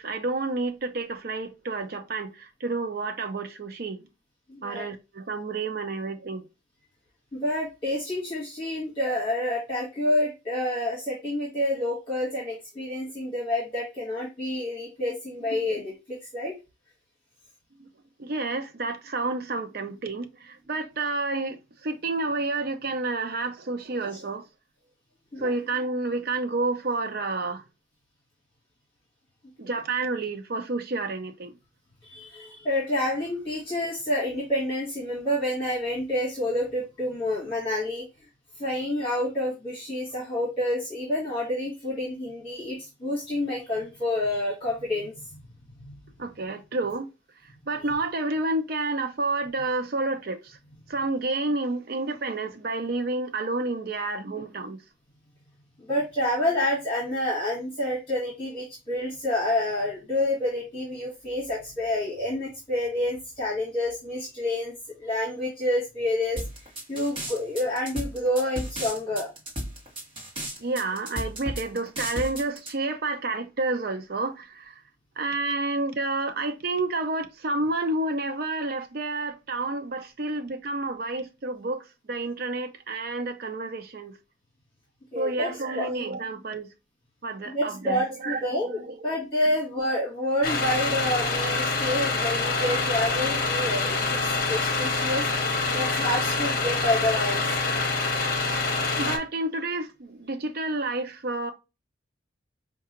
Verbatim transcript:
I don't need to take a flight to uh, Japan to know what about sushi or But else some ramen and everything. But tasting sushi in t- uh, Tokyo uh, setting with the locals and experiencing the vibe that cannot be replacing by Netflix, right? Yes, that sounds some tempting. But uh, sitting over here, you can uh, have sushi also. So Yeah. you can we can't go for uh, Japan only for sushi or anything. Uh, traveling teaches uh, independence. Remember when I went a solo trip to Mo- Manali, flying out of bushes, uh, hotels, even ordering food in Hindi, it's boosting my comfort, uh, confidence. Okay, true. But not everyone can afford uh, solo trips. Some gain in- independence by living alone in their hometowns. But travel adds an uh, uncertainty which builds uh, durability. You face expe- inexperienced challenges, missed trains, languages, barriers. You, you and you grow and stronger. Yeah, I admit it. Those challenges shape our characters also. And uh, I think about someone who never left their town but still become a wise through books, the internet, and the conversations. So Okay, here, that's so many examples for the that's of that. thoughts today, but the wor- worldwide uh, may stay limited travel to its destinations that's hard to get otherwise. But in today's digital life, uh,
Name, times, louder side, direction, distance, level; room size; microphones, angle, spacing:
voice 1, 0.0-4.0 4.6-6.4 18.2-21.6 21.8-24.4 25.4-27.6 29.6-31.5 46.2-47.1 47.7-50.4 50.9-54.8 70.6-74.6 75.2-81.8 82.1-84.2 85.2-86.7 87.2-88.4 88.8-89.0 99.0-101.5, right 2 dB, 50° right, 0.5 m, -30 dB
voice 2, 4.5-4.9 7.3-16.5 24.1-24.2 25.3-25.5 29.6-29.8 32.0-38.0 38.6-45.2 45.8-45.9 55.9-64.7 65.0-66.4 66.9-69.3 85.1-86.0 87.5-97.4, left 1 dB, 30° left, 1.2 m, -28 dB
sound 1, 66.4-72.7, equal, 30° right, 1.3 m, -34 dB
sound 2, 90.4-99.2, left 3 dB, 50° left, 0.8 m, -26 dB
4.6 x 2.3 x 2.8 m
head